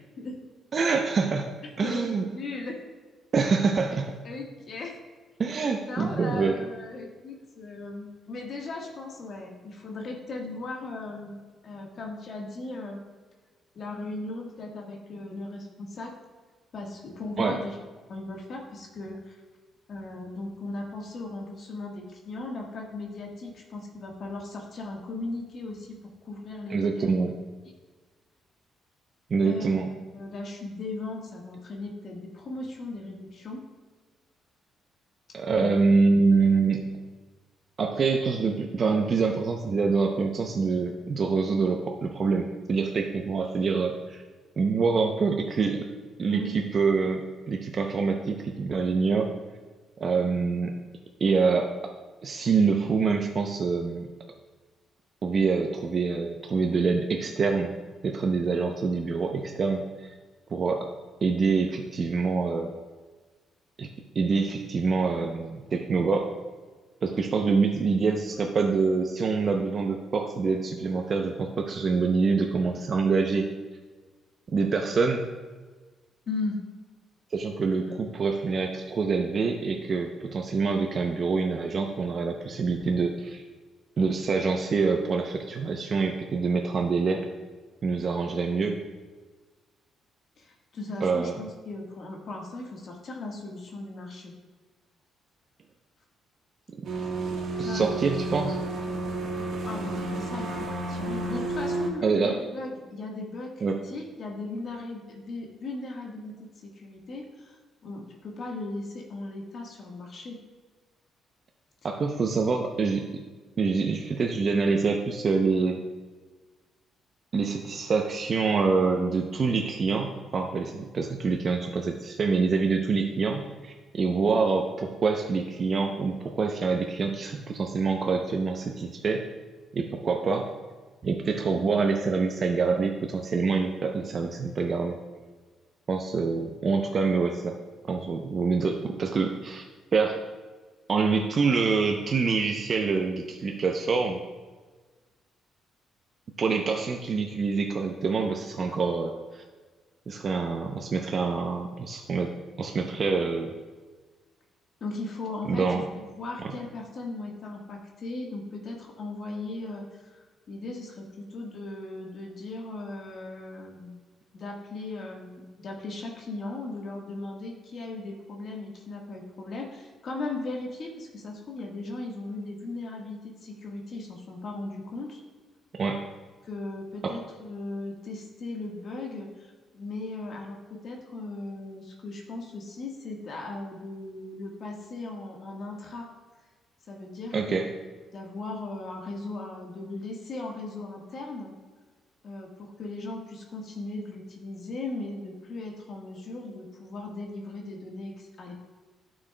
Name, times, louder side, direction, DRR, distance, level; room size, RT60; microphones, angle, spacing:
voice 1, 0.7-1.5 1.8-2.3 3.3-4.1 5.4-6.6 17.4-17.6 26.7-27.3 29.3-29.9 35.3-36.8 37.8-44.2 44.6-45.9 46.2-49.3 50.0-50.7 51.2-51.9 52.2-54.1 55.2-57.7 58.0-60.1 60.5-60.9 61.2-62.7 63.8-63.9 64.1-66.3 67.0-73.5 74.5-75.2 77.3-83.4 84.0-87.2 87.8-88.7 91.0-91.4 97.6-98.6 102.0-102.4 103.6-103.7 111.8-113.0 113.6-115.8 117.3-129.2 129.7-130.5 131.0-135.0 135.9-137.6 137.8-139.6 139.9-140.2 140.9-144.2 146.4-149.4 150.1-152.3 152.6-153.5 155.5-155.8 175.7-176.0 177.0-177.2 187.3-187.7, right 4 dB, 45° right, 3 dB, 0.6 m, -26 dB
voice 2, 1.8-2.8 4.2-5.0 5.9-11.4 11.6-13.1 13.7-16.1 16.7-17.8 18.1-19.4 19.9-26.0 26.2-27.0 29.4-33.6 35.5-35.8 46.3-46.6 76.3-76.6 77.8-78.0 90.4-94.3 97.6-97.9 99.6-107.6 107.8-110.4 154.8-164.0 164.3-175.2 176.4-186.1 186.9-187.8 188.1-191.5 192.2-198.5, left 2 dB, 55° left, 0 dB, 1.4 m, -37 dB
sound 1, 96.8-101.9, right 2 dB, 65° right, 1.3 m, -31 dB
11.5 x 6.3 x 2.2 m, 1.4 s
cardioid pair, 90°, 0 cm